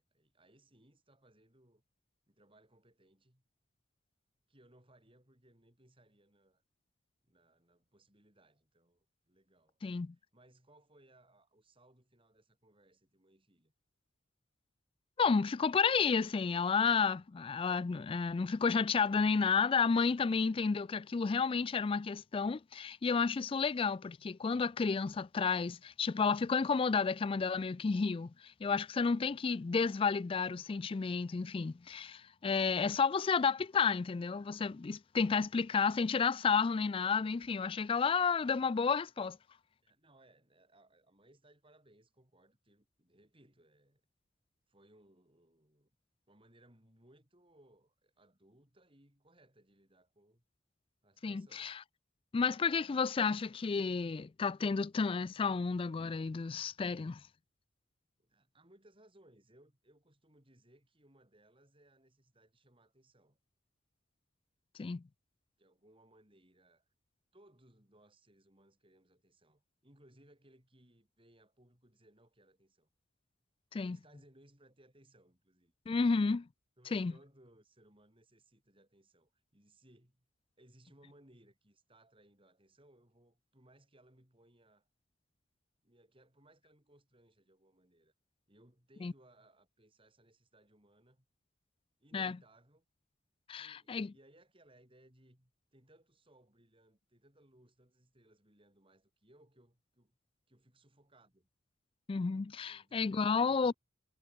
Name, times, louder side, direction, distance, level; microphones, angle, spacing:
voice 1, 0.0-1.8 2.3-3.4 4.5-6.6 7.2-9.8 10.1-13.7 39.8-44.0 44.7-46.0 46.3-50.4 51.0-51.8 58.2-63.4 65.6-66.9 67.3-72.9 73.8-75.7 76.8-80.3 80.6-84.9 85.8-88.1 88.5-91.3 92.0-92.9 93.5-100.2 100.5-101.5 102.3-103.8, right 1 dB, 25° right, 7.1 m, -65 dB
voice 2, 9.8-10.1 15.2-28.3 28.6-39.4 51.2-51.8 52.3-57.2 64.8-65.0 73.7-74.0 75.9-76.5 76.9-77.1 89.0-89.1 92.1-92.4 93.5-94.1 102.1-103.7, left 5 dB, 30° left, 0.3 m, -31 dB
head